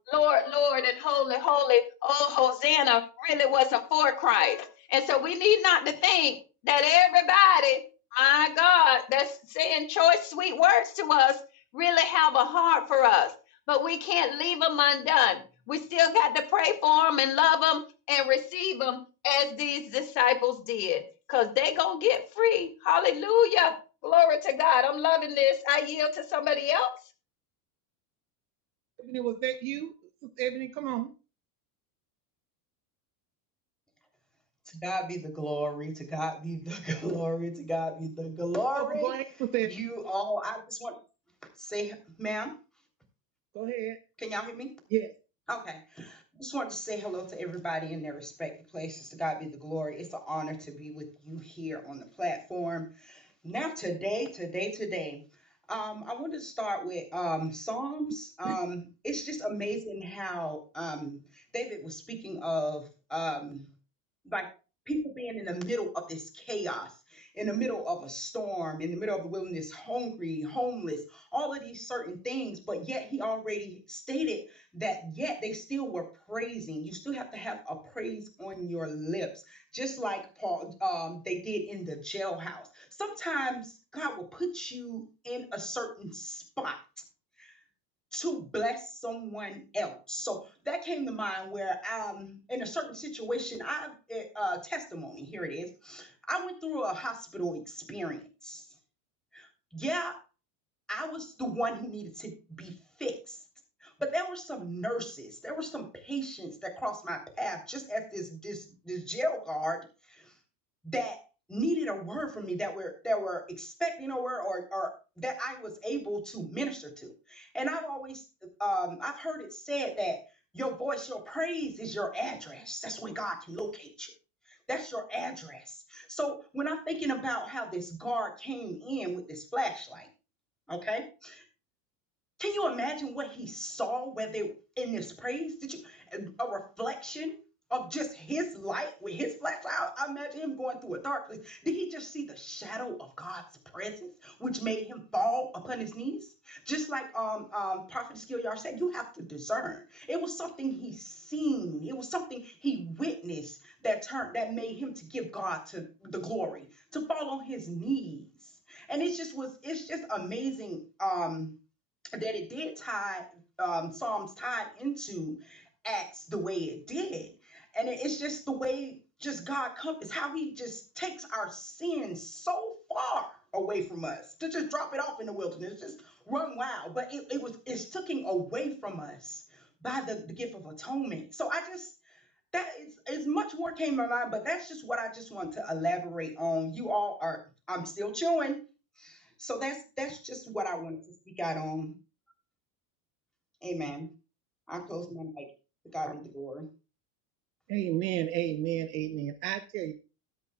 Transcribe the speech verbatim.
Lord, Lord, and holy, holy, oh, Hosanna really wasn't for Christ. And so we need not to think that everybody, my God, that's saying choice, sweet words to us, really have a heart for us. But we can't leave them undone. We still got to pray for them and love them and receive them as these disciples did, because they're going to get free. Hallelujah. Glory to God. I'm loving this. I yield to somebody else. Was that you? Ebony, come on. To God be the glory. To God be the glory. To God be the glory. Oh, go ahead. You all, I just want to say, ma'am. Go ahead. Can y'all hear me? Yeah. Okay. I just want to say hello to everybody in their respective places. To God be the glory. It's an honor to be with you here on the platform. Now, today, today, today, um, I want to start with um, Psalms. Um, it's just amazing how um, David was speaking of um, like people being in the middle of this chaos, in the middle of a storm, in the middle of the wilderness, hungry, homeless, all of these certain things. But yet he already stated that yet they still were praising. You still have to have a praise on your lips, just like Paul, um, they did in the jailhouse. Sometimes God will put you in a certain spot to bless someone else. So that came to mind where um, in a certain situation, I have a uh, testimony. Here it is. I went through a hospital experience. Yeah, I was the one who needed to be fixed. But there were some nurses, there were some patients that crossed my path just as this, this, this jail guard that needed a word from me, that were that were expecting a word or, or that I was able to minister to. And I've always, um, I've heard it said that your voice, your praise is your address. That's where God can locate you. That's your address. So when I'm thinking about how this guard came in with this flashlight, okay, can you imagine what he saw where they in this praise? Did you a reflection of just his light with his flashlight? I, I imagine him going through a dark place. Did he just see the shadow of God's presence, which made him fall upon his knees? Just like um, um, Prophet Skillyard said, you have to discern. It was something he seen. It was something he witnessed that turned that made him to give God to the glory, to fall on his knees. And it just was. It's just amazing um, that it did tie um, Psalms tied into Acts the way it did. And it's just the way just God comes, it's how he just takes our sins so far away from us to just drop it off in the wilderness, just run wild. But it, it was it's taken away from us by the, the gift of atonement. So I just, that is, is much more came to my mind, but that's just what I just want to elaborate on. You all are, I'm still chewing. So that's that's just what I wanted to speak out on. Amen. I close my mic. To God be the glory. Amen, amen, amen. I tell you,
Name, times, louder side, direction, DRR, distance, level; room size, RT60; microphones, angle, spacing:
voice 1, 0.1-6.4 6.6-7.8 8.1-11.4 11.7-13.3 13.7-15.4 15.7-17.8 18.1-19.0 19.2-21.0 21.3-23.7 24.0-26.9, left 12 dB, 75° left, 7 dB, 2.0 m, -24 dB
voice 2, 29.0-29.9 30.4-31.1 38.7-39.7 43.5-44.0 44.9-45.1 58.4-58.6 197.7-199.9, right 14 dB, 90° right, 8 dB, 1.0 m, -31 dB
voice 3, 34.7-39.1 39.6-41.0 41.6-42.5 44.2-44.7 45.5-55.2 55.7-63.7 64.2-64.5 64.9-86.8 87.4-87.5 88.1-98.6 99.3-100.2 100.9-103.4 103.8-110.3 110.8-111.2 111.5-118.2 118.6-120.2 120.5-124.1 124.7-130.1 130.7-131.4 132.4-137.4 137.7-143.4 143.7-156.7 156.9-158.2 158.7-161.5 162.1-163.3 163.6-179.4 179.8-181.9 182.5-187.4 187.7-188.6 189.0-191.0 191.4-192.0 193.6-194.1 194.7-195.4 195.9-196.7, right 1 dB, ahead, 3 dB, 3.3 m, -35 dB
13.5 x 13.0 x 2.3 m, 0.31 s
supercardioid pair, 135°, 47 cm